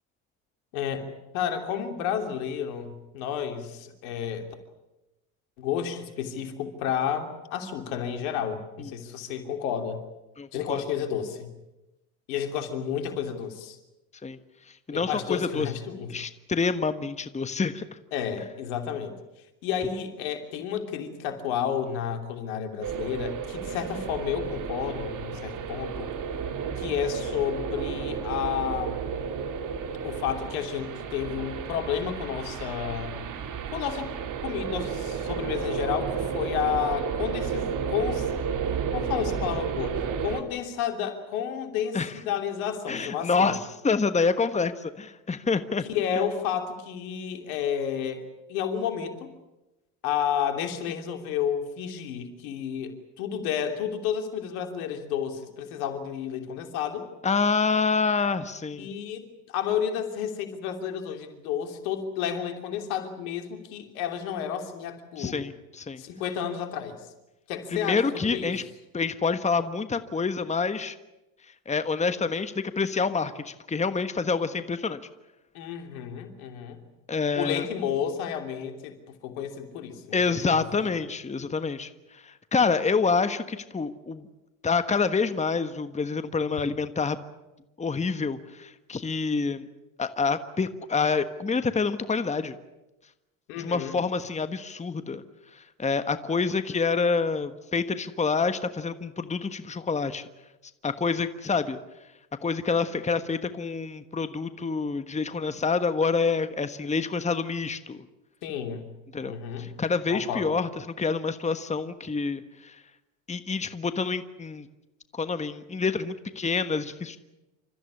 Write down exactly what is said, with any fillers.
É, cara, como brasileiro, nós é, gosto específico para açúcar, né, em geral. Não sei se você concorda. Não, A gente sim, gosta de coisa doce. E a gente gosta de muita coisa doce. sim. E É não só mais coisa doce que o doce, resto do mundo. extremamente doce. É, exatamente. E aí, é, tem uma crítica atual na culinária brasileira que, de certa forma, eu concordo, em certo ponto, que é sobre a, o fato que a gente teve um problema com nossa, com nossa comida, nossa sobremesa em geral, que foi a condensi- cons, como fala essa palavra boa? Condensada, condensidalização, chama assim. Nossa, essa daí é complexa. Que é o fato que, é, em algum momento, a Nestlé resolveu fingir que tudo, der, tudo, todas as comidas brasileiras doces precisavam de leite condensado. Ah, sim. E a maioria das receitas brasileiras hoje de doce, todo levam leite condensado, mesmo que elas não eram assim há, Sim, tipo, sim. cinquenta anos atrás. O que é que você acha Primeiro sobre que a gente, isso? a gente pode falar muita coisa, mas é, honestamente tem que apreciar o marketing, porque realmente fazer algo assim é impressionante. Uhum, uhum. O leite É, moça realmente ficou conhecido por isso, né? exatamente, exatamente. Cara, eu acho que, tipo, o- tá cada vez mais o Brasil tem um problema alimentar horrível que a, a, per- a comida tá perdendo muita qualidade. De uma forma, Uhum. assim, absurda. É, a coisa que era feita de chocolate tá fazendo com um produto tipo chocolate. A coisa, sabe? A coisa que, ela, fe- que era feita com um produto de leite condensado agora é, é assim, leite condensado misto. Sim. Entendeu? Uhum. Cada vez pior tá Concordo. sendo criada uma situação que. E, e, tipo, botando em, em. Qual é o nome? Em, em letras muito pequenas, difíceis.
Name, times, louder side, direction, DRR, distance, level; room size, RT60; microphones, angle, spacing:
voice 1, 0.7-1.1 1.3-4.5 5.6-10.0 10.5-11.5 12.3-13.8 14.9-16.1 18.1-19.1 19.6-26.1 26.8-29.0 30.0-33.2 33.7-34.1 34.4-38.3 38.9-43.6 45.9-49.3 50.0-57.1 58.8-65.4 66.0-67.0 67.5-68.6 75.5-76.8 77.3-81.0 93.5-94.0 108.4-108.8 109.2-109.7 110.1-110.6, left 8 dB, 75° left, 6 dB, 3.2 m, -31 dB
voice 2, 10.4-10.8 14.2-14.4 14.9-15.7 16.1-17.8 41.9-42.1 42.9-45.9 57.2-58.9 65.2-66.0 67.7-68.6 68.9-70.9 71.7-75.0 77.1-77.7 80.1-84.3 84.6-87.2 87.8-89.6 90.0-92.5 93.5-95.2 95.5-100.2 100.8-101.8 102.4-108.0 109.1-112.8 113.3-114.7 115.1-117.2, left 4 dB, 15° left, 11 dB, 1.3 m, -27 dB
sound 1, 22.8-40.4, right 6 dB, 45° right, 2.5 m, -32 dB
28.5 x 14.5 x 9.8 m, 1.0 s
hypercardioid pair, 80°, 42 cm